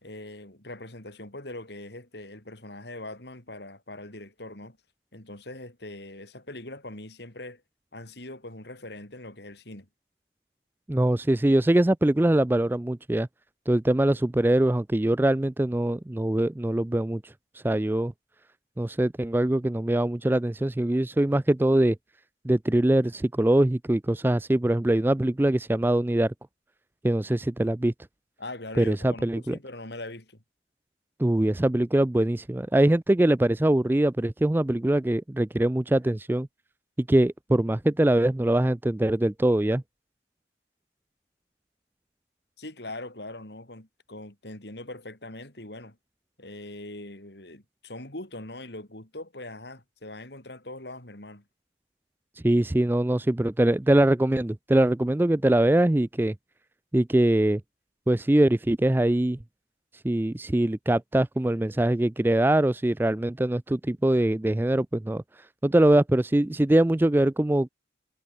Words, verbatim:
eh, representación pues de lo que es este, el personaje de Batman para, para el director, ¿no? Entonces, este, esas películas para mí siempre han sido pues un referente en lo que es el cine. No, sí, sí, yo sé que esas películas las valoran mucho ya. Todo el tema de los superhéroes, aunque yo realmente no, no, ve- no los veo mucho. O sea, yo no sé, tengo algo que no me llama mucho la atención, sino que yo soy más que todo de, de thriller psicológico y cosas así. Por ejemplo, hay una película que se llama Donnie Darko, que no sé si te la has visto, Ah, claro, pero yo la esa conozco, sí, película, pero no me la he visto. uy, esa película es buenísima. Hay gente que le parece aburrida, pero es que es una película que requiere mucha atención y que por más que te la veas no la vas a entender del todo, ¿ya? Sí, claro, claro, ¿no? Con- con- te entiendo perfectamente y bueno, eh, son gustos, ¿no? Y los gustos, pues, ajá, se van a encontrar en todos lados, mi hermano. Sí, sí, no, no, sí, pero te, la te la recomiendo. Te la recomiendo que te la veas y que, y que, pues sí, verifiques ahí si, si captas como el mensaje que quiere dar o si realmente no es tu tipo de, de género, pues no, no te lo veas, pero sí, sí tiene mucho que ver como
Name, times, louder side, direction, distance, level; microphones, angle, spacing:
voice 1, 0.0-4.8 5.1-7.6 7.9-9.9 28.4-30.4 42.6-46.0 46.4-51.4, left 2 dB, 65° left, 4.5 m, -41 dB
voice 2, 10.9-13.3 13.7-18.1 18.8-22.0 22.4-26.3 27.0-27.9 28.8-29.6 31.2-36.5 37.0-39.8 52.4-56.3 56.9-57.6 58.1-59.4 60.0-65.2 65.6-67.7, right 1 dB, 10° right, 0.3 m, -23 dB
head